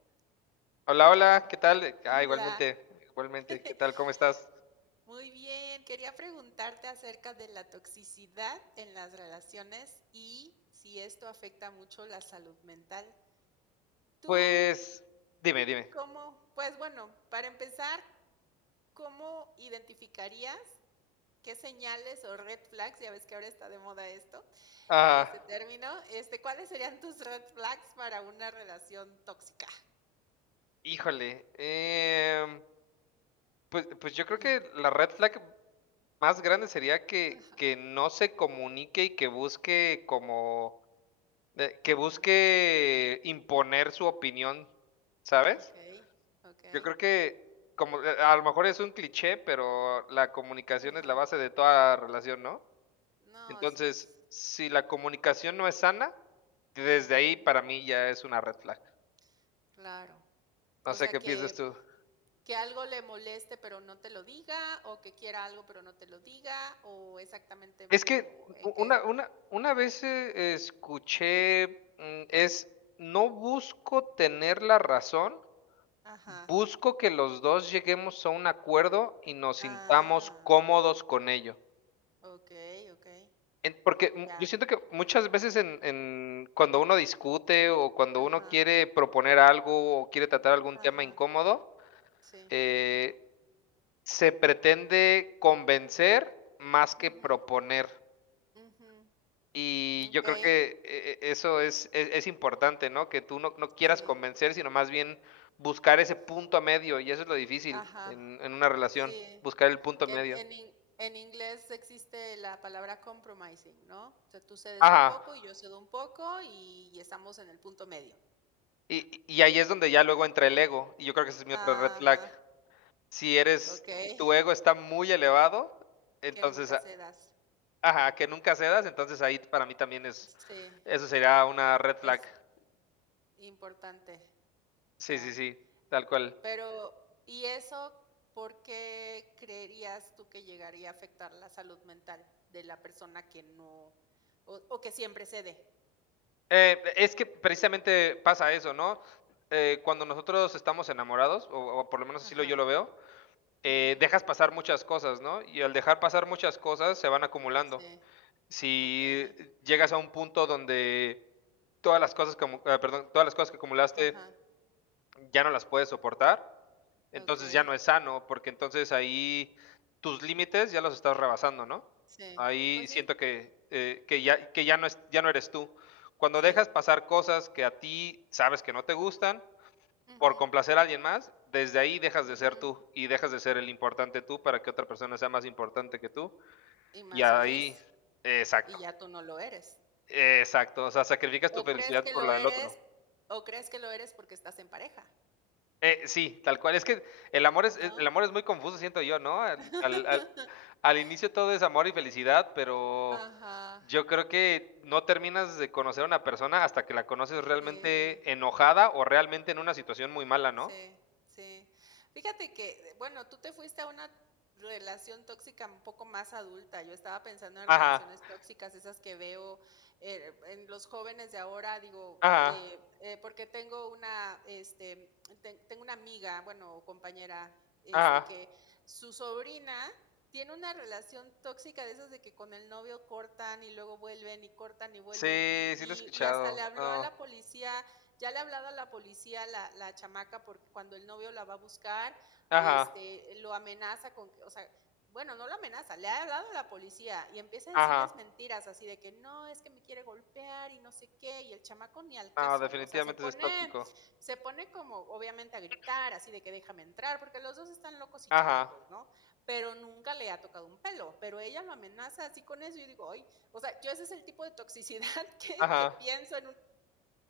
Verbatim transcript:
Hola, hola, ¿qué tal? Ah, Hola. igualmente, igualmente, ¿qué tal? ¿Cómo estás? Muy bien, quería preguntarte acerca de la toxicidad en las relaciones y si esto afecta mucho la salud mental. ¿Tú Pues, dime, dime. cómo? Pues bueno, para empezar, ¿cómo identificarías qué señales o red flags? Ya ves que ahora está de moda esto, este Ah, término. Este, ¿cuáles serían tus red flags para una relación tóxica? híjole, em, pues pues yo creo que la red flag más grande sería que que no se comunique y que busque como, eh, que busque imponer su opinión, ¿sabes? Okey, Yo okey. creo que como, eh, a lo mejor es un cliché, pero la comunicación es la Ajá. base de toda relación, ¿no? No, así Entonces, es. si la comunicación no es sana, desde ahí Ujú, para mí ya es una red flag. claro. No O sé sea, qué piensas que tú. que algo le moleste, pero no te lo diga, o que quiera algo, pero no te lo diga, o exactamente, Es que o u en una qué. una una vez, eh, escuché, mm, es: "No busco tener la razón, Ajá. busco que los dos lleguemos a un acuerdo y nos sintamos Ah, cómodos con ello". okey, okey. En porque, mm, yo Ya. siento que muchas veces en en cuando uno discute, o cuando uno Ajá, quiere proponer algo, o quiere tratar algún tema ajá. incómodo, Sí. eh, se pretende convencer más que Ujú, proponer. ujú. Y yo creo Okey. que e e eso es es es importante, ¿no? Que tú no no quieras Sí. convencer, sino más bien buscar ese punto medio, y eso es lo difícil Ajá. en en una relación, Sí, buscar el punto en medio. en in en inglés existe la palabra compromising, ¿no? O sea, tú cedes un Ajá. poco y yo cedo un poco y y estamos en el punto medio. Y y ahí es donde ya luego entra el ego, y yo creo que esa es mi otra red flag. Ajá, Si eres okey, tu ego está muy elevado, que entonces, nunca ah cedas. ajá, que nunca cedas, entonces ahí para mí también es Sí, eso sería una red flag. es importante, Sí, sí, ya. sí, tal cual. Pero, ¿y eso por qué creerías tú que llegaría a afectar la salud mental de la persona que no o o que siempre cede? Eh, es que precisamente pasa eso, ¿no? Eh, cuando nosotros estamos enamorados, o o por lo menos así lo yo Ajá, lo veo, eh, ujú, dejas pasar muchas cosas, ¿no? Y al dejar pasar muchas cosas se van acumulando. sí, Si okey, llegas a un punto donde todas las cosas como ah, perdón, todas las cosas que acumulaste ajá, ya no las puedes soportar, entonces ya okey, no es sano, porque entonces ahí tus límites ya los estás rebasando, ¿no? sí, Ahí pues sí, siento que, eh, que ya que ya no es ya no eres tú. Cuando sí, dejas pasar cosas que a ti sabes que no te gustan, por ujú, complacer a alguien más, desde ahí dejas de ser ujú, tú, y dejas de ser el importante tú para que otra persona sea más importante que tú, y y más ahí feliz, y exacto, ya tú no lo eres. exacto, o sea, sacrificas tu ¿O crees felicidad que por lo la del eres otro. o crees que lo eres porque estás en pareja? Eh, sí, tal cual. Es que el amor es el ¿No? amor es muy confuso, siento yo, ¿no? Al al al al inicio todo es amor y felicidad, pero Ajá, yo creo que no terminas de conocer a una persona hasta que la conoces sí, realmente enojada o realmente en una situación muy mala, ¿no? sí, sí. Fíjate que, bueno, tú te fuiste a una relación tóxica un poco más adulta. Yo estaba pensando en Ajá, relaciones tóxicas, esas que veo eh, en los jóvenes de ahora, digo, ajá, eh, eh, porque tengo una, este, ten- tengo una amiga, bueno, compañera, este, ajá, que su sobrina tiene una relación tóxica de esas de que con el novio cortan y luego vuelven y cortan y vuelven y, sí, sí lo he y, y hasta le escuchado, habló a no, la policía, ya le ha hablado a la policía la, la chamaca porque cuando el novio la va a buscar, ajá, este, lo amenaza con que, o sea, bueno, no lo amenaza, le ha hablado a la policía y empieza a decirles ajá, mentiras así de que no, es que me quiere golpear y no sé qué, y el chamaco ni al no, caso, o sea, se definitivamente es pone, tóxico. se pone como obviamente a gritar, así de que déjame entrar, porque los dos están locos y Ajá, chamacos, ¿no? Pero nunca le ha tocado un pelo, pero ella lo amenaza así con eso y yo digo, ay, o sea, yo ese es el tipo de toxicidad que, que ajá. pienso en un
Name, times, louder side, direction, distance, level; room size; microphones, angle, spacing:
voice 1, 0.9-2.7 3.2-3.4 3.8-4.4 14.3-14.9 15.4-15.9 24.9-25.3 30.8-32.6 33.7-35.4 36.2-40.7 41.6-44.6 45.3-45.6 46.7-47.3 47.8-52.6 53.6-54.0 54.3-56.1 56.8-58.8 60.9-61.7 67.9-68.2 68.6-71.7 72.0-72.6 73.0-75.4 76.5-81.5 83.6-91.6 92.5-93.1 94.1-96.3 96.6-97.9 99.5-105.1 105.6-107.8 108.2-109.1 109.4-110.4 114.8-115.1 118.9-119.0 119.3-122.2 123.1-123.8 124.2-125.7 126.2-126.8 127.8-130.3 130.9-132.2 135.0-135.5 135.9-136.3 146.5-149.0 149.5-152.9 153.6-157.8 158.5-159.3 159.7-161.1 161.8-164.1 165.2-166.4 167.1-169.4 170.0-171.8 172.4-173.5 173.7-175.7 176.2-179.4 180.2-181.2 181.5-185.9 186.2-186.3 187.1-187.7 188.2-188.6 190.1-192.5 195.8-200.2 200.8-203.2 203.9-210.7 217.7-218.3 222.2-222.6 227.9-228.3 235.1-237.0 242.5-242.9 247.7-248.1 252.4-253.3 253.7-253.8 258.3-258.7 265.6-265.9, left 17 dB, 65° left, 0.4 m, -27 dB
voice 2, 2.1-2.6 3.5-4.4 5.1-13.1 14.2-14.7 15.9-18.0 19.0-20.6 21.4-29.8 34.4-34.5 37.3-37.7 41.8-42.2 45.7-46.1 46.4-46.9 50.8-51.2 53.2-53.9 56.8-57.3 59.8-60.2 60.8-61.5 62.5-67.9 68.5-68.9 76.0-76.5 79.6-80.5 82.2-83.3 84.2-84.5 88.2-88.6 90.7-91.2 92.2-92.5 97.0-97.4 98.5-99.1 100.0-100.6 103.9-104.1 107.7-108.3 109.1-109.4 110.1-110.7 111.0-114.8 115.1-118.2 121.5-122.3 123.7-124.4 126.3-127.1 130.5-130.8 132.0-132.1 133.4-134.3 135.1-135.3 136.4-136.9 137.3-137.9 138.4-140.0 140.3-142.2 142.5-143.9 144.5-145.6 152.2-152.6 153.7-154.0 157.8-158.0 158.8-159.3 164.0-164.3 167.2-167.7 172.2-172.4 172.8-173.1 176.4-176.6 180.1-180.4 182.3-182.7 186.9-187.6 188.7-189.7 191.5-192.7 193.3-195.1 197.8-198.1 199.6-200.5 201.0-201.1 203.1-203.9 207.6-208.2 210.7-211.0 211.3-214.1 214.6-222.2 222.4-227.5 227.8-228.0 228.3-230.0 230.3-244.7 245.1-263.2 263.5-266.5, right 4 dB, 20° right, 0.6 m, -44 dB
18.5 x 7.5 x 6.4 m
hypercardioid pair, 75°, 21 cm